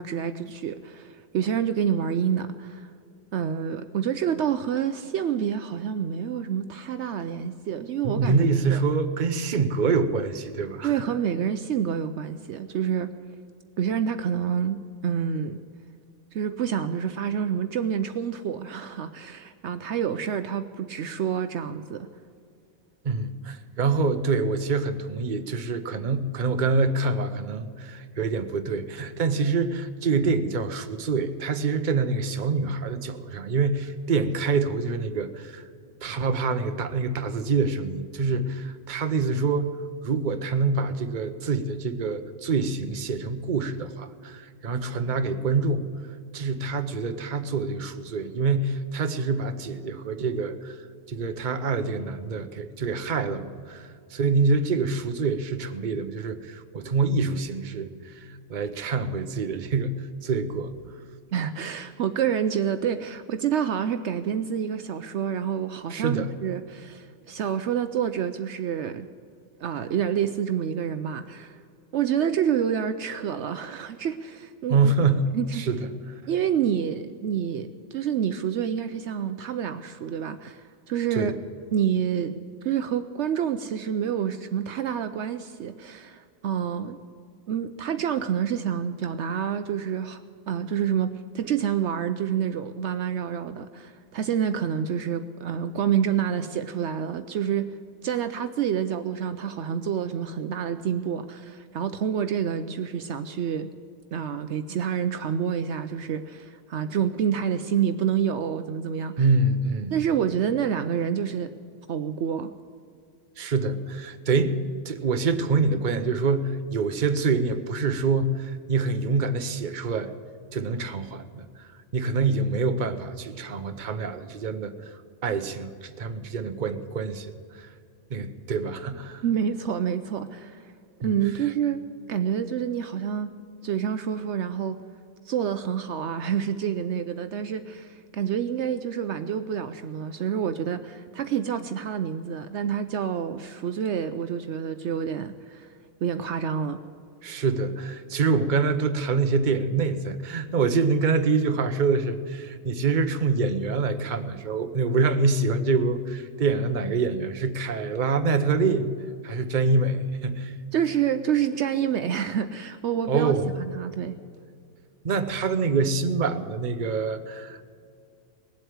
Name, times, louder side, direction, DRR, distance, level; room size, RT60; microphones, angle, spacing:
voice 1, 0.0-2.9 3.3-8.8 10.8-13.1 13.8-15.6 16.3-22.1 61.3-69.1 69.6-71.6 71.9-74.9 75.3-75.6 76.3-81.3 81.7-82.4 82.6-87.0 87.5-90.2 90.5-97.8 98.0-103.7 104.1-109.1 109.9-111.5 111.9-112.5 129.2-130.7 131.0-131.8 132.1-133.3 133.6-134.8 135.3-145.7 146.0-146.8 160.7-163.3 163.6-164.2, right 8 dB, 70° right, 10 dB, 0.9 m, -28 dB
voice 2, 8.0-10.9 23.0-35.6 36.0-39.8 40.0-45.9 46.3-50.8 51.1-59.9 60.2-60.7 65.9-66.3 74.7-76.0 81.1-81.3 109.2-110.0 113.4-120.1 120.5-127.7 128.1-129.2 131.0-131.1 147.2-158.9 159.2-160.5 163.1-163.5 165.0-167.6, right 4 dB, 45° right, 9 dB, 0.9 m, -26 dB
19.5 x 8.0 x 9.3 m, 2.3 s
omnidirectional pair, 1.3 m